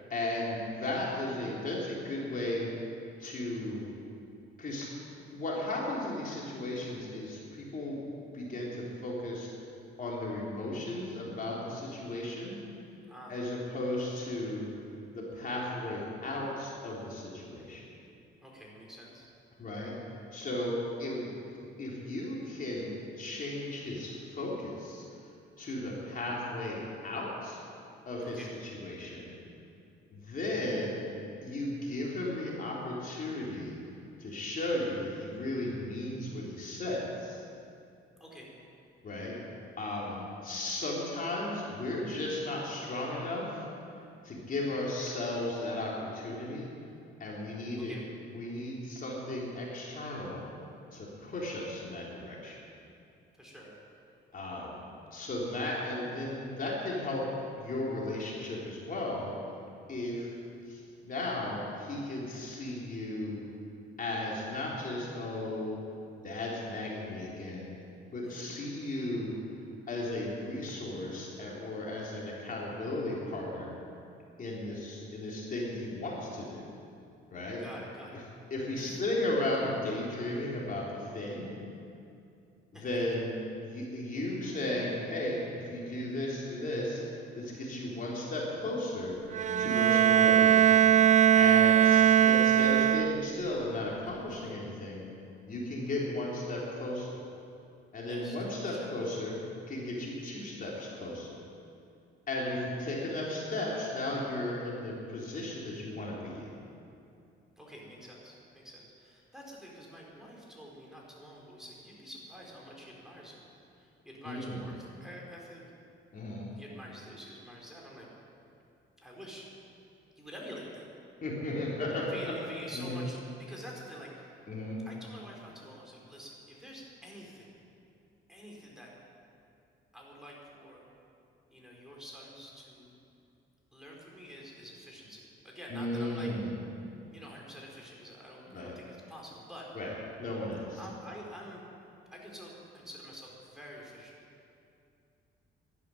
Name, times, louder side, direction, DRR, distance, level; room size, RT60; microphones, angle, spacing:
voice 1, 0.1-2.7 3.2-3.9 4.6-4.9 5.3-8.0 8.3-9.5 10.0-12.6 13.3-14.7 15.1-17.9 19.6-20.0 20.3-25.0 25.6-27.6 28.1-29.3 30.1-31.0 31.4-33.8 34.2-37.4 39.0-39.4 39.8-43.7 44.2-46.7 47.2-47.9 48.3-50.4 50.9-52.6 54.3-54.8 55.1-57.3 57.6-59.3 59.9-60.3 60.7-63.4 64.0-65.8 66.2-67.8 68.1-69.3 69.9-73.8 74.4-76.6 77.3-77.6 78.5-81.5 82.8-83.3 83.6-89.2 89.6-90.6 91.4-95.1 95.5-97.2 97.9-99.4 99.7-101.4 102.3-106.5 114.2-114.7 116.1-116.5 121.2-122.3 122.7-123.0 124.5-124.8 135.7-136.6 138.5-138.8 139.7-139.9 140.2-140.8, left 1 dB, 45° left, -4 dB, 3.8 m, -35 dB
voice 2, 13.1-13.4 18.4-19.3 28.3-28.5 38.2-38.5 47.9-48.1 53.4-53.7 68.2-68.5 77.6-78.2 78.7-79.0 82.7-82.8 91.5-91.7 98.0-98.4 98.6-98.9 107.6-113.4 113.7-115.6 116.5-118.1 119.0-119.5 120.2-120.9 121.9-124.4 124.8-127.5 128.3-128.9 129.9-130.8 131.5-132.9 133.7-136.3 137.1-139.7 140.7-141.6 142.1-144.1, equal, ahead, -4 dB, 4.4 m, -48 dB
Bowed string instrument, 89.3-93.4, right 10 dB, 40° right, 0.4 m, -21 dB
12.5 x 11.0 x 10.0 m, 2.6 s
cardioid pair, 90°, 20 cm